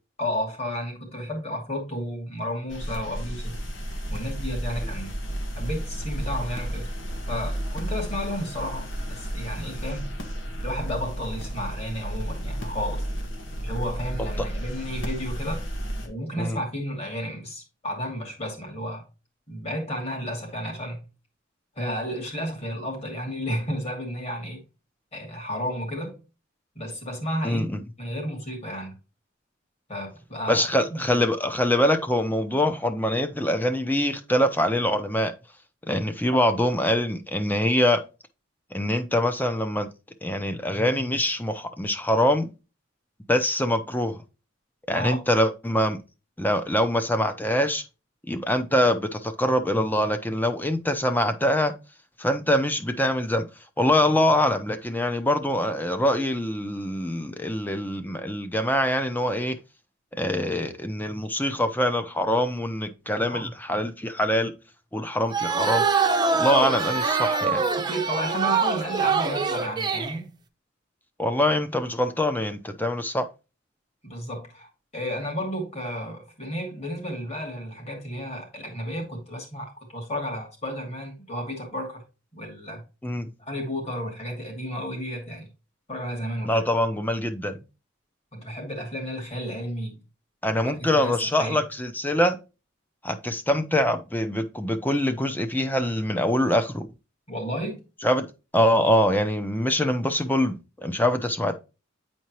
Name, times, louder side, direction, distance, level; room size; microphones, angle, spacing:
voice 1, 0.2-3.5 4.1-5.1 5.6-6.9 7.3-10.1 10.6-13.0 13.6-15.7 16.0-19.1 19.5-21.0 21.8-24.6 25.1-26.2 26.8-27.7 28.0-29.0 29.9-31.0 36.4-36.6 44.9-45.2 63.2-63.5 67.9-70.3 74.0-82.0 82.3-82.8 83.4-85.5 85.9-86.6 88.3-90.0 90.5-91.6 97.3-97.8, equal, 30° left, 2.6 m, -32 dB
sound 1, 2.7-16.1, right 1 dB, 65° left, 1.5 m, -32 dB
voice 2, 27.4-27.8 30.5-35.3 35.9-38.0 38.7-39.9 40.2-42.5 43.3-44.2 44.9-46.0 46.4-47.8 48.3-51.7 52.2-53.5 53.8-59.6 60.2-64.5 64.9-65.8 66.3-67.6 71.2-73.3 83.0-83.2 86.4-87.6 90.4-92.4 93.0-96.9 98.0-98.3 98.5-101.6, left 1 dB, 10° left, 0.7 m, -24 dB
sound 2, 65.3-70.2, right 5 dB, 20° right, 0.7 m, -24 dB
9.2 x 4.4 x 3.0 m
head